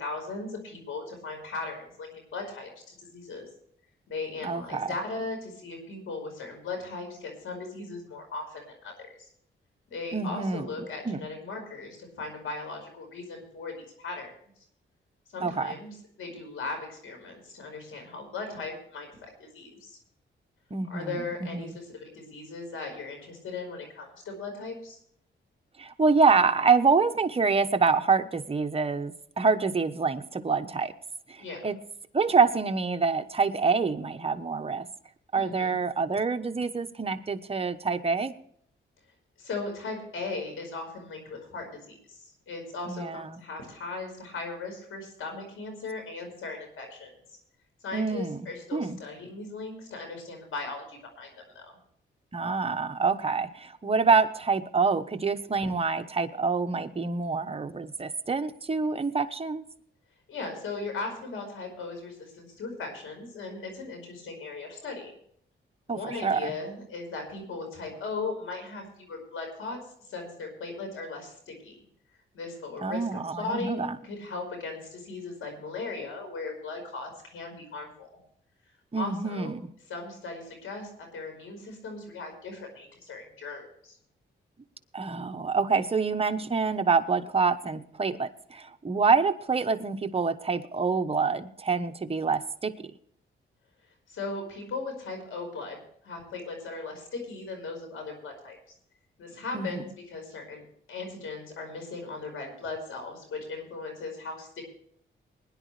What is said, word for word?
thousands of people to find patterns linking blood types to diseases. They analyze Okay. data to see if people with certain blood types get some diseases more often than others. They also look at Mm-hmm. genetic markers to find a biological reason for these patterns. Okay. Sometimes they do lab experiments to understand how blood type might affect disease. Are Mm-hmm. there any Mm-hmm. specific diseases that you're interested in when it comes to blood types? Well, yeah, I've always been curious about heart diseases, heart disease links to blood types. Yeah. It's interesting to me that type A might have more risk. Are hmm there other diseases connected to type A? So type A is often linked with heart disease. It's also thought Yeah. to have ties to higher risk for stomach cancer and certain infections. Scientists Mm. are still Hmm. studying these links to understand the biology behind them, though. Ah, okay. What about type O? Could you explain why type O might be more resistant to infections? Yeah, so you're asking about type O's resistance to infections, and it's an interesting area of study. Oh, for One sure. idea is that people with type O might have fewer blood clots since their platelets are less sticky. This lower risk of Oh, I didn't know clotting that. could help against diseases like malaria, where blood clots can be harmful. Also, Mm-hmm. some studies suggest that their immune systems react differently to certain germs. Oh, okay. So you mentioned about blood clots and platelets. Why do platelets in people with type O blood tend to be less sticky? So, people with type O blood have platelets that are less sticky than those of other blood types. This happens Hmm. because certain antigens are missing on the red blood cells, which influences how sticky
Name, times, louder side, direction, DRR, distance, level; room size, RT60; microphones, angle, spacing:
voice 1, 0.0-3.4 4.1-9.1 9.9-14.3 15.3-20.0 20.9-25.0 31.4-31.7 35.3-35.8 39.4-47.1 47.8-51.8 60.3-65.1 65.9-71.8 72.3-78.1 79.0-79.5 79.9-83.9 94.1-95.8 96.0-98.6 99.2-99.8 100.1-100.6 100.9-104.6, left 3 dB, 85° left, 4 dB, 4.9 m, -38 dB
voice 2, 4.4-4.9 10.1-10.7 11.1-11.2 15.4-15.7 20.7-21.8 25.8-30.9 31.3-31.7 32.1-34.9 35.3-38.3 42.9-43.4 47.9-49.0 52.3-59.6 65.9-66.5 72.8-73.9 78.9-79.6 84.9-92.7 99.5-99.9, right 4 dB, 30° right, 6 dB, 1.0 m, -26 dB
21.0 x 10.5 x 3.3 m, 0.65 s
cardioid pair, 85°, 21 cm